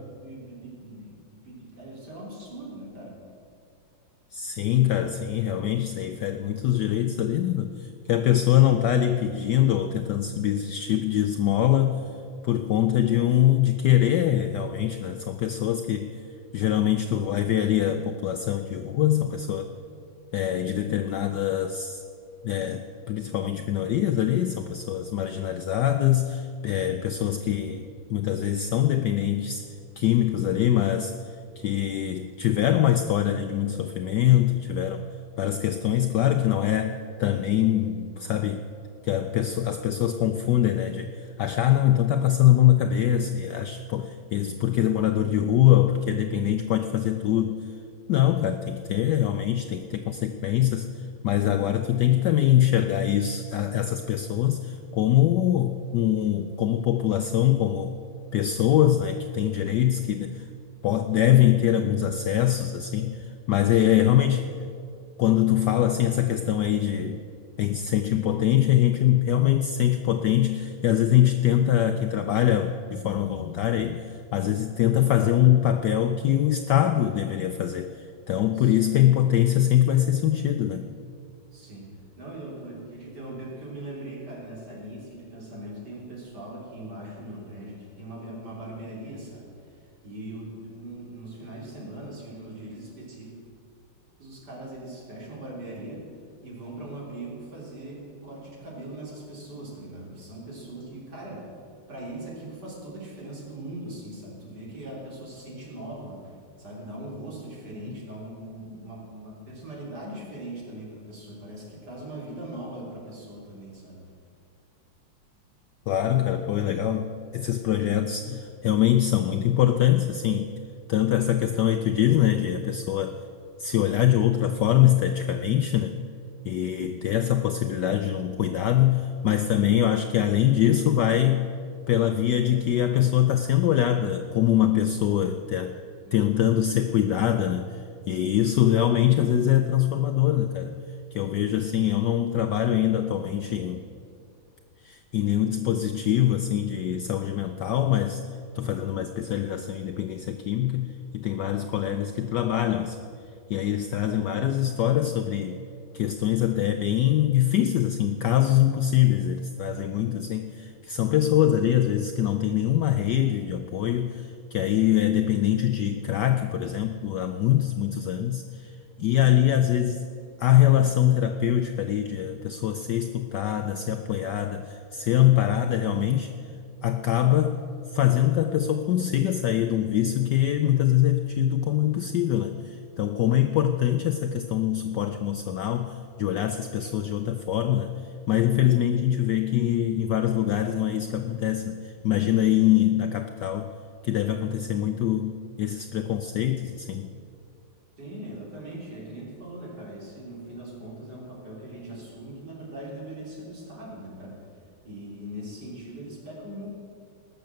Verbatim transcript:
Sim, cara, sim, realmente, isso aí fere muitos direitos ali, né? Que a pessoa não tá ali pedindo ou tentando subsistir de esmola por conta de um, de querer, realmente, né? São pessoas que geralmente tu vai ver ali a população de rua, são pessoas é, de determinadas, é, principalmente minorias ali, são pessoas marginalizadas, é, pessoas que muitas vezes são dependentes químicos ali, mas que tiveram uma história ali de muito sofrimento, tiveram várias questões, claro que não é também, sabe, que a pessoa- as pessoas confundem, né, de achar, "Ah, não, então tá passando a mão na cabeça, e acha, pô, eles, porque é morador de rua, porque é dependente, pode fazer tudo. Não, cara, tem que ter, realmente, tem que ter consequências, mas agora tu tem que também enxergar isso, a- essas pessoas como um, como população, como pessoas, né, que têm direitos, que po- devem ter alguns acessos, assim, mas é, é realmente, quando tu fala, assim, essa questão aí de a gente se sente impotente, a gente realmente se sente potente, e às vezes a gente tenta, quem trabalha de forma voluntária aí, às vezes tenta fazer um papel que o Estado deveria fazer. Então, por isso que a impotência sempre vai ser sentido, né? Não, eu, eu ia te interromper porque eu me lembrei, cara, nessa linha assim, de pensamento, tem um pessoal aqui embaixo no meu prédio que tem uma, uma barbearia, sabe? E eu, no- nos finais de semana, assim, nos dias específicos, os caras eles fecham a barbearia e vão pra um abrigo fazer corte de cabelo nessas pessoas, tá ligado? E são pessoas que, cara, pra eles aquilo faz toda a diferença do mundo, assim, sabe? Tu vê que a pessoa se sente nova, sabe? Dá um rosto diferente, dá um- uma, uma personalidade diferente também pra pessoa. E parece que traz uma vida nova pra pessoa também, sabe? Claro, cara, pô, é legal. Esses projetos realmente são muito importantes, assim, tanto essa questão aí que tu diz, né, de a pessoa se olhar de outra forma esteticamente, né, e ter essa possibilidade de um cuidado, mas também eu acho que além disso vai pela via de que a pessoa está sendo olhada como uma pessoa, te- tentando ser cuidada, né, e isso realmente às vezes é transformador, né, cara, que eu vejo assim, eu não trabalho ainda atualmente em em nenhum dispositivo assim de saúde mental, mas estou fazendo uma especialização em dependência química e tem vários colegas que trabalham assim. E aí eles trazem várias histórias sobre questões até bem difíceis assim, casos impossíveis. Eles trazem muito assim, que são pessoas ali às vezes que não tem nenhuma rede de apoio, que aí é dependente de crack, por exemplo, há muitos, muitos anos. E ali às vezes a relação terapêutica ali de a pessoa ser escutada, ser apoiada, ser amparada realmente, acaba fazendo que a pessoa consiga sair de um vício que muitas vezes é tido como impossível, né? Então, como é importante essa questão do suporte emocional, de olhar essas pessoas de outra forma, né? Mas infelizmente a gente vê que em vários lugares não é isso que acontece, né? Imagina aí em- na capital que deve acontecer muito esses preconceitos, assim. Sim, exatamente. É que nem tu falou, né, cara? Esse, no fim das contas, é um papel que a gente assume que, na verdade, deveria ser do Estado, né, cara? E nesse sentido, eles pecam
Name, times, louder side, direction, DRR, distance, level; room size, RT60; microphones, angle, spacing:
voice 1, 0.1-3.2 31.6-31.9 63.7-64.3 78.5-78.7 81.5-81.9 82.2-93.4 94.2-96.0 96.4-101.5 101.9-114.0 136.0-136.5 169.3-169.6 198.0-204.4 204.8-206.7, right 1 dB, 50° right, -4 dB, 3.9 m, -40 dB
voice 2, 4.3-12.0 12.4-16.2 16.5-19.7 20.3-22.0 22.4-29.7 30.0-31.1 31.6-35.1 35.4-38.6 39.0-47.6 48.1-57.9 58.3-60.5 60.8-64.4 65.2-67.2 67.6-80.9 115.9-120.5 120.9-123.2 123.6-126.0 126.4-131.5 131.9-135.8 136.1-140.8 141.1-143.8 144.8-148.2 148.5-150.9 151.1-153.0 153.5-155.6 155.9-168.7 169.0-170.0 170.4-176.3 176.8-177.6 177.9-187.9 188.3-193.7 194.0-197.1, left 12 dB, 70° left, 8 dB, 1.0 m, -23 dB
19.0 x 6.8 x 7.7 m, 2.4 s
omnidirectional pair, 2.3 m